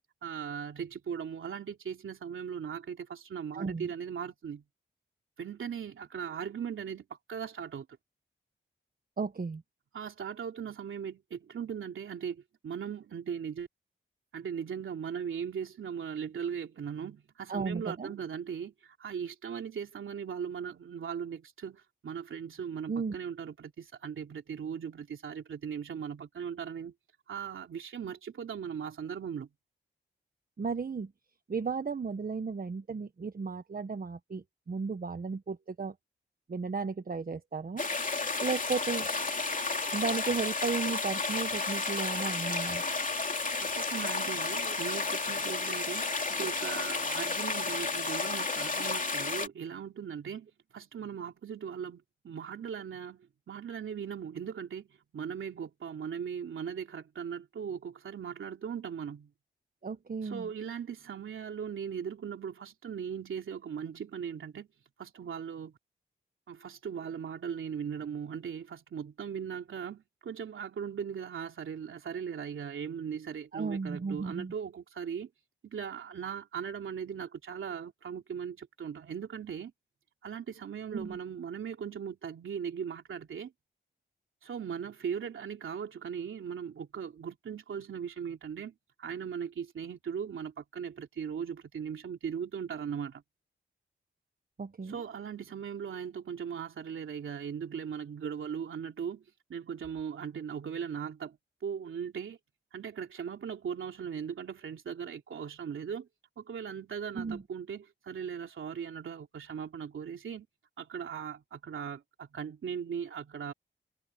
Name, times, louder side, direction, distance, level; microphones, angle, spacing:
voice 1, 0.2-4.6 5.4-7.9 9.9-13.7 14.3-26.9 27.3-29.5 43.6-50.5 50.7-59.3 60.2-64.7 65.0-65.7 66.5-75.3 75.6-79.7 80.2-83.5 84.4-93.2 94.8-99.2 99.5-102.4 102.7-106.1 106.4-110.5 110.8-113.5, right 7 dB, 80° right, 3.2 m, -39 dB
voice 2, 3.5-3.9 9.2-9.6 17.5-18.1 22.9-23.2 30.6-31.1 31.5-35.9 36.5-37.9 38.4-39.1 39.9-42.8 59.8-60.5 73.5-74.5 80.9-81.2 94.6-95.0 107.1-107.4, right 5 dB, 45° right, 1.4 m, -34 dB
sound 1, 37.8-49.5, left 3 dB, 40° left, 3.0 m, -32 dB
cardioid pair, 60°, 20 cm